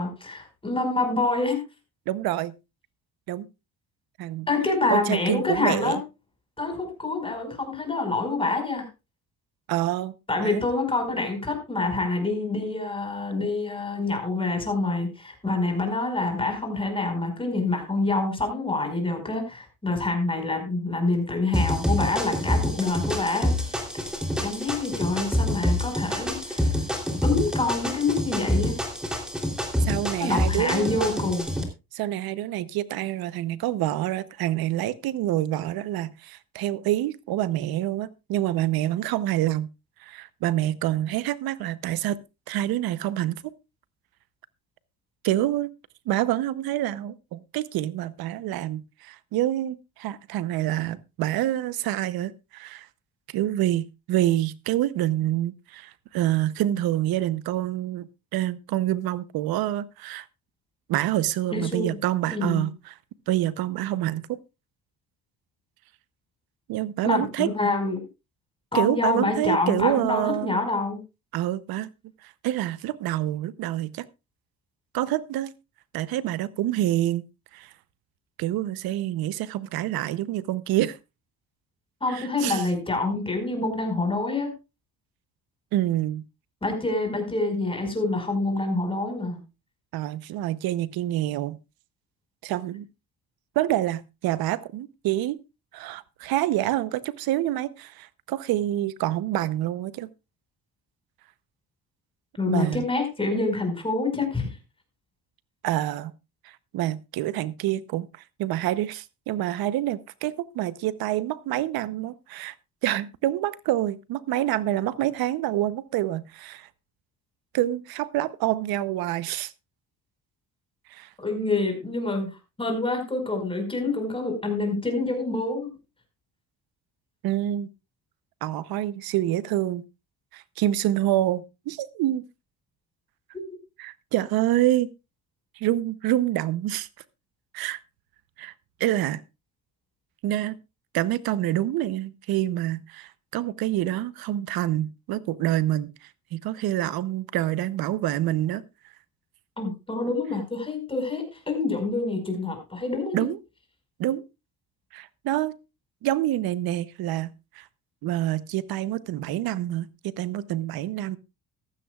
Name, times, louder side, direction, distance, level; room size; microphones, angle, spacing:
voice 1, 0.0-1.6 4.5-6.0 6.6-8.9 10.3-23.7 24.4-26.8 27.2-28.8 30.2-31.7 61.5-62.0 62.3-62.7 67.0-68.0 68.7-71.0 82.0-84.5 86.6-89.4 102.3-104.5 121.2-122.3 122.6-125.7 133.3-133.4 149.6-153.3, left 3 dB, 15° left, 5.2 m, -27 dB
voice 2, 2.1-2.5 3.3-3.5 4.2-4.5 4.9-6.0 9.7-10.1 10.4-10.6 29.9-31.3 31.9-39.7 40.0-42.2 42.5-43.4 45.2-45.7 46.1-52.9 53.3-60.2 60.9-63.0 63.3-64.3 66.7-67.5 68.7-70.6 71.3-71.9 72.2-74.1 74.9-75.5 75.9-77.2 77.5-77.7 78.4-81.0 82.1-82.7 85.7-86.2 89.9-91.6 92.4-92.9 93.6-95.4 95.7-100.1 102.5-102.8 105.6-106.1 106.4-108.1 108.4-112.5 112.8-116.7 117.5-119.5 120.9-121.1 127.2-127.7 128.4-129.8 130.3-132.2 133.8-134.9 135.6-136.9 137.5-137.8 138.4-138.5 138.8-139.2 140.2-140.6 140.9-145.9 146.3-148.6 153.1-153.4 154.0-154.2 154.9-155.5 156.0-157.7 158.0-159.9 160.2-161.2, right 14 dB, 85° right, 0.9 m, -27 dB
sound 1, 21.5-31.6, left 1 dB, ahead, 3.2 m, -27 dB
15.5 x 13.5 x 2.4 m
cardioid pair, 105°, 35 cm